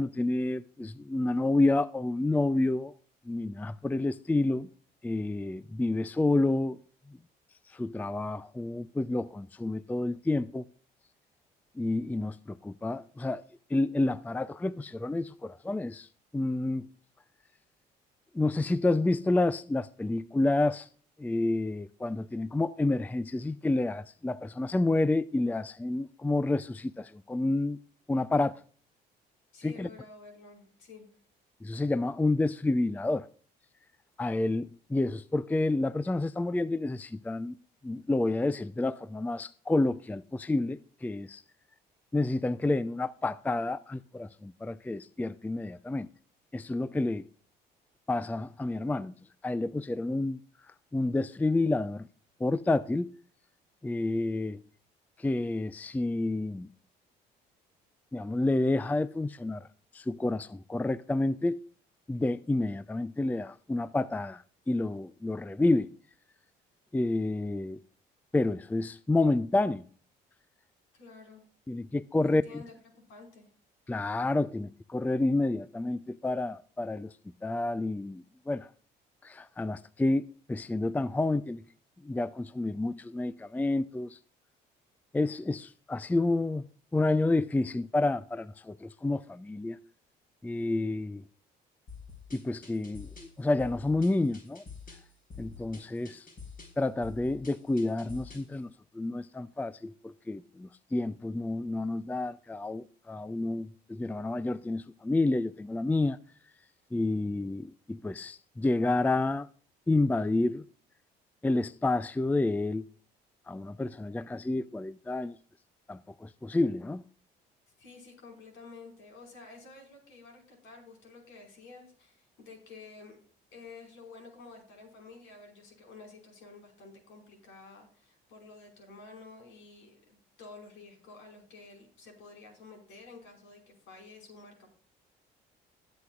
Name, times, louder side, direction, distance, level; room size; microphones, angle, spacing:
voice 1, 0.0-2.9 3.3-4.7 5.0-6.8 7.7-10.6 11.8-13.4 13.7-16.1 16.3-16.9 18.3-20.9 21.2-27.8 28.1-28.6 29.6-29.9 31.6-33.3 34.2-37.5 37.8-41.4 42.1-46.1 46.5-47.3 48.1-49.2 49.4-50.4 50.9-52.1 52.4-53.1 53.8-54.6 55.2-56.7 58.1-59.7 59.9-61.6 62.1-65.9 66.9-67.8 68.3-69.8 71.7-72.6 73.9-77.1 77.4-78.7 79.2-81.6 82.0-84.2 85.1-86.7 86.9-89.8 90.4-91.2 92.3-94.6 95.4-96.3 96.8-106.2 106.9-109.5 109.9-110.7 111.4-112.8 113.5-115.4 115.9-117.0, left 2 dB, 10° left, 0.4 m, -29 dB
voice 2, 29.5-31.1 70.9-71.4 72.2-73.5 117.8-123.2 123.5-134.7, left 4 dB, 70° left, 5.0 m, -51 dB
sound 1, 91.9-98.6, left 5 dB, 45° left, 5.2 m, -48 dB
19.5 x 8.2 x 2.4 m
supercardioid pair, 65°, 20 cm